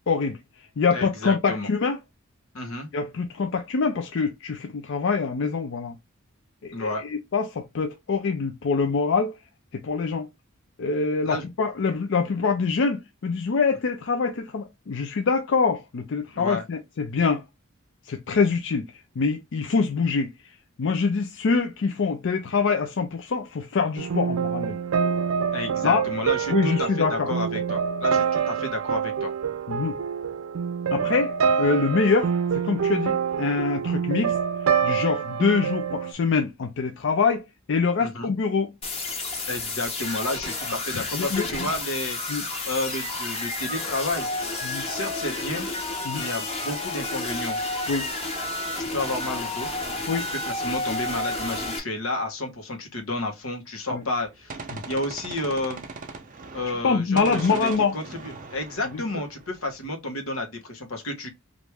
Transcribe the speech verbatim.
horrible. Il n'y a pas de contact Exactement. humain. Mhm. Il n'y a plus de contact humain parce que tu fais ton travail à la maison, voilà. Et, Ouais. et- et ça, ça peut être horrible pour le moral et pour les gens. Euh, la Ah, plupart, la, la plupart des jeunes me disent, ouais, télétravail, télétravail. Je suis d'accord, le télétravail, ouais. c'est c'est bien, c'est très utile, mais il faut se bouger. Moi, je dis, ceux qui font télétravail à cent pour cent, il faut faire du sport en parallèle. Là, Exactement. Là, je suis oui, tout je à suis fait d'accord d'accord. avec toi. Là, je suis tout à fait d'accord avec toi. Mhm. Après, euh, le meilleur, c'est comme tu as dit, un truc mixte, du genre deux jours par semaine en télétravail et le reste au Mhm. bureau. Exactement, là je suis tout à fait d'accord. Le- Parce que tu le- vois, les, le- euh, le, le- le télétravail, certes c'est bien, mais il y a beaucoup d'inconvénients. Oui, Tu peux avoir mal au dos, oui, tu peux facilement tomber malade. Imagine, tu es là à cent pour cent, tu te donnes à fond, tu sors oui. pas. Il y a aussi euh, Tu euh, tombes genre de malade sommeil qui moralement. contribue. Oui, Exactement, tu peux facilement tomber dans la dépression parce que tu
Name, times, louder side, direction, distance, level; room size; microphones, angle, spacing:
voice 1, 0.1-2.0 2.9-6.0 6.6-9.4 9.7-10.3 10.8-17.4 18.1-18.8 19.2-20.3 20.8-24.8 25.8-26.0 26.5-27.3 29.7-30.0 30.9-34.4 34.8-38.7 41.1-41.7 42.3-42.4 44.6-44.8 46.1-46.3 47.9-48.1 50.1-50.3 53.9-54.0 54.7-54.8 56.8-58.0 58.8-59.0, left 4 dB, 60° left, 0.4 m, -25 dB
voice 2, 0.9-1.7 2.5-2.9 6.7-7.0 11.2-11.5 16.3-16.6 25.5-29.3 38.0-38.3 39.5-42.2 42.6-44.3 44.8-45.7 46.2-47.6 48.8-49.7 50.3-54.6 54.9-55.8 56.5-61.3, left 2 dB, 85° left, 1.1 m, -31 dB
sound 1, 24.0-36.1, right 7 dB, 85° right, 0.4 m, -26 dB
sound 2, 38.8-51.8, left 2 dB, 30° left, 0.9 m, -31 dB
Gunshot gunfire, 54.1-56.9 57.2-59.9, right 4 dB, 40° right, 0.6 m, -40 dB
3.1 x 2.6 x 3.3 m
head